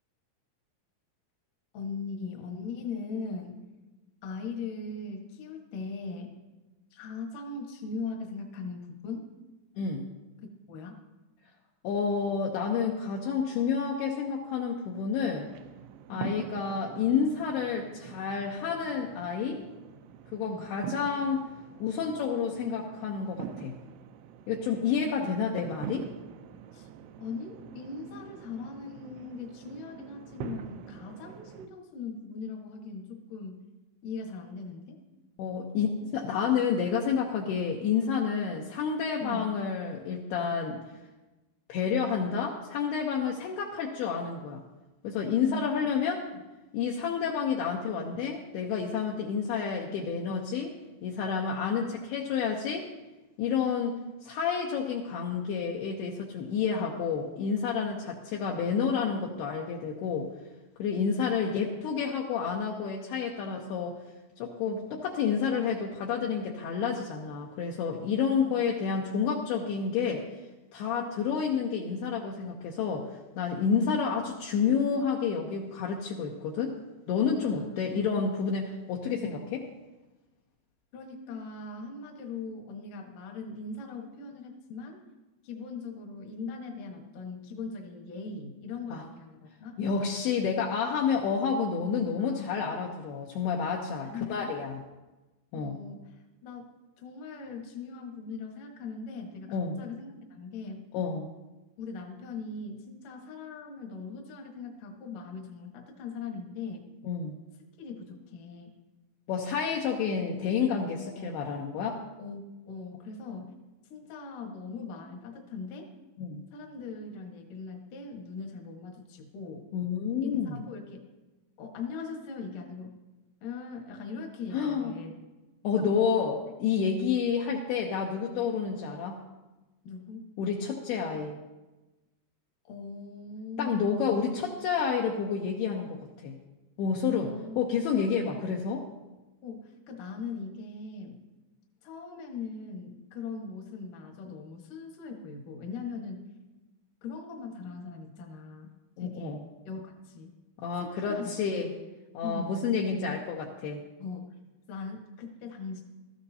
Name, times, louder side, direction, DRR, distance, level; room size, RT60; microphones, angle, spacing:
voice 1, 1.7-3.6 4.2-6.3 6.9-9.3 10.7-11.0 16.1-16.4 20.4-20.7 25.2-25.7 26.7-26.9 27.2-33.7 34.0-35.0 39.2-39.5 45.4-45.6 46.3-46.4 68.3-68.6 77.4-78.3 80.9-85.0 85.4-89.8 92.2-92.8 93.8-94.5 95.5-96.1 96.4-96.7 97.0-100.9 101.8-106.8 107.8-108.7 111.1-111.3 112.2-113.5 113.9-115.9 116.5-119.7 120.2-121.0 121.6-123.0 123.4-125.1 125.8-126.0 129.8-130.3 132.7-134.2 137.2-137.6 139.4-141.2 141.8-146.3 147.0-148.7 149.0-150.3 150.8-151.3 152.2-152.6 154.0-154.4 154.7-155.8, left 4 dB, 65° left, 2 dB, 2.1 m, -40 dB
voice 2, 9.8-10.1 11.8-15.5 16.1-19.6 20.3-21.5 21.8-23.7 24.5-26.1 35.4-40.8 41.7-44.6 45.0-46.2 46.7-50.7 51.0-52.9 53.4-60.3 60.8-64.0 64.4-70.3 70.7-76.8 77.1-79.7 88.9-89.0 89.8-94.8 95.5-95.8 99.5-99.8 100.9-101.3 107.0-107.3 109.3-112.0 116.2-116.4 119.7-120.5 124.5-124.9 125.6-129.2 130.4-131.4 133.6-136.4 136.8-138.9 149.0-149.4 150.6-151.7 152.1-153.8, left 6 dB, 80° left, -2 dB, 2.3 m, -29 dB
sound 1, 15.5-31.7, right 8 dB, 80° right, 2.8 m, -45 dB
19.5 x 14.0 x 2.8 m, 1.1 s
omnidirectional pair, 5.9 m